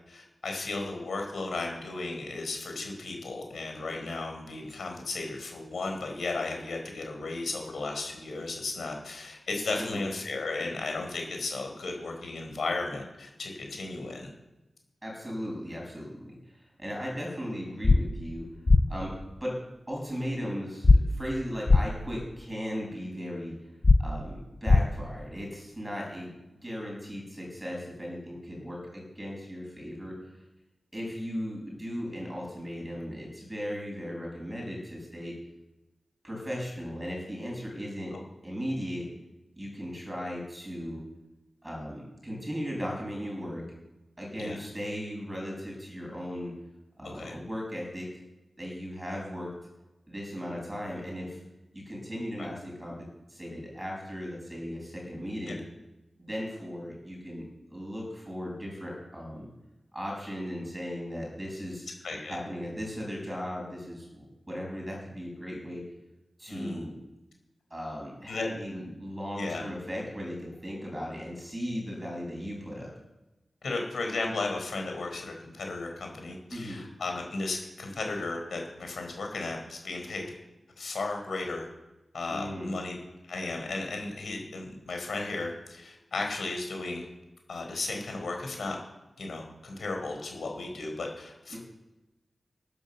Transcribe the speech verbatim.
I feel the workload I'm doing is for two people, and right now I'm being compensated for one, but yet I have yet to get a raise over the last two years. It's not it's definitely Mhm. unfair, and I don't think it's a good working environment to continue in. Absolutely, absolutely. And I definitely agree with you. Um, but ultimatums, phrases like "I quit" can be very um, backfired. It's not a guaranteed success. If anything, could work against your favor. If you do an ultimatum, it's very, very recommended to stay professional. And if the answer isn't Oh, immediate, you can try to um, continue to document your work. Again, yeah, stay relative to your own uh, okay, work ethic that you have worked this amount of time. And if you continue to right, not stay compensated after, let's say, a second yeah, meeting, then for you can look for different um, options and saying that this is I get it. happening at this other job, this is whatever. That could be a great way Mm, to um, that have a yeah. long-term effect where they can think about it and see the value that you put up. Could a For example, I have a friend that works at a competitor company, Mhm. um, and this competitor that my friend's working at is being paid far greater, uh, Mhm. money than I am, and and he and my friend here actually is doing, uh, the same kind of work, if not, you know, comparable to what we do, but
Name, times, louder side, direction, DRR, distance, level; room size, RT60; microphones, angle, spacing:
voice 1, 0.1-14.3 38.1-38.2 44.4-44.6 47.1-47.4 52.4-52.5 55.4-55.5 62.0-62.4 66.5-66.9 68.3-68.5 68.8-68.9 69.3-69.7 73.6-80.2 80.8-81.7 82.1-83.0 83.2-87.0 87.5-88.8 89.2-91.6, left 3 dB, 85° left, 3 dB, 4.6 m, -35 dB
voice 2, 15.0-18.5 18.9-19.6 19.9-23.6 24.0-26.3 26.6-30.2 30.9-35.4 36.2-38.2 38.4-39.1 39.6-41.0 41.6-43.6 44.2-46.5 47.0-48.1 48.6-49.5 50.1-51.4 51.7-55.6 56.2-59.5 59.9-61.9 62.3-65.8 66.4-67.0 67.7-72.9 76.5-76.8 82.3-82.8 91.5-91.6, equal, 15° right, -2 dB, 6.7 m, -37 dB
sound 1, 17.8-18.0 18.7-18.8 20.8-21.0 21.7-21.8 23.8-24.0 24.7-24.8, left 3 dB, 35° left, 0.6 m, -16 dB
17.5 x 10.0 x 6.9 m, 1.0 s
wide cardioid pair, 110°, 0 cm